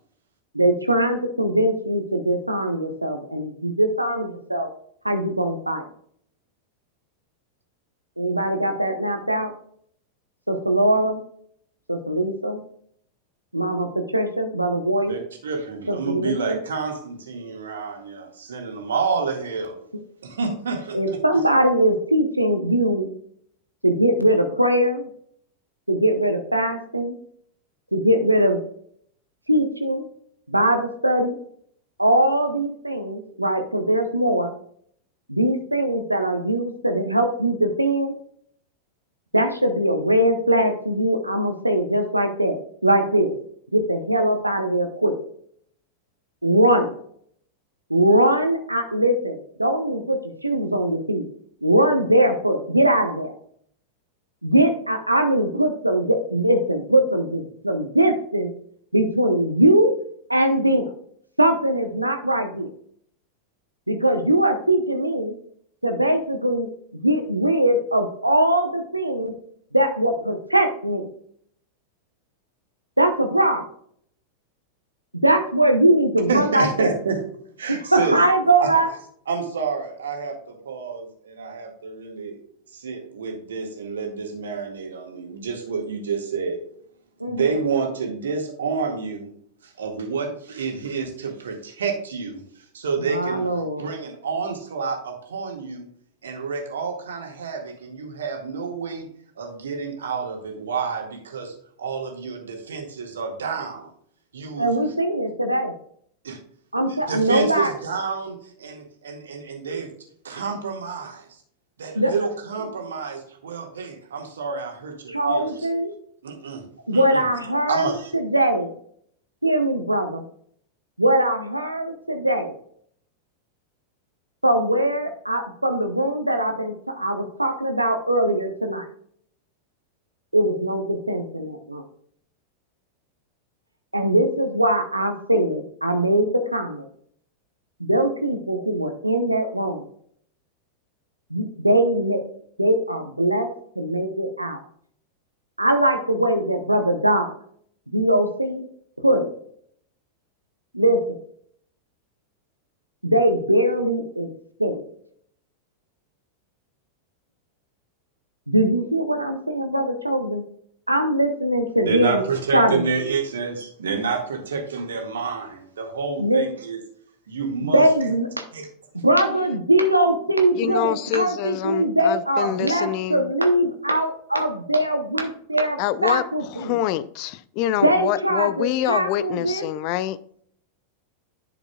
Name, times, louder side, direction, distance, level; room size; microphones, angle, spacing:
voice 1, 0.5-4.7 5.0-5.8 8.2-9.5 10.5-11.2 11.9-12.6 13.5-15.2 15.9-16.6 20.9-23.1 23.8-25.1 25.9-27.2 27.9-28.6 29.5-30.0 30.5-31.3 32.0-34.5 35.3-38.1 39.3-43.3 43.7-45.2 46.4-46.9 47.9-51.2 51.6-53.3 54.4-58.5 58.9-59.9 60.3-60.9 61.4-62.7 63.9-65.3 65.8-69.3 69.7-71.1 73.0-73.6 75.2-76.9 77.7-78.9 87.2-87.5 93.1-93.9 104.6-105.7 106.7-107.7 111.9-112.1 115.1-115.9 116.9-118.7 119.4-120.2 121.0-122.5 124.4-128.8 130.3-131.8 133.9-136.9 137.8-139.8 141.3-142.2 142.6-143.5 143.8-144.6 145.6-147.3 147.9-148.6 149.0-149.3 150.7-151.0 153.0-154.3 154.6-154.8 158.5-160.4 160.9-162.2 162.5-162.8 166.2-166.4 167.7-168.4 169.0-176.8 177.8-179.7, right 1 dB, 85° right, 0.8 m, -21 dB
voice 2, 15.1-19.8 20.2-21.2 76.3-77.2 77.6-78.2 78.6-78.7 79.3-82.4 82.7-86.6 87.3-89.3 89.6-95.9 96.2-99.1 99.4-103.9 104.3-104.7 106.2-106.4 106.9-109.9 110.2-111.3 111.8-115.7 116.2-116.6 116.9-117.2 117.7-118.1 161.8-166.8 167.3-167.8 168.5-168.7 168.9-169.0, right 5 dB, 65° right, 1.9 m, -29 dB
voice 3, 170.6-173.3 175.8-176.2 176.6-180.2, left 13 dB, 45° left, 0.4 m, -26 dB
10.5 x 7.1 x 2.4 m
figure-of-eight pair, 90°, 0 cm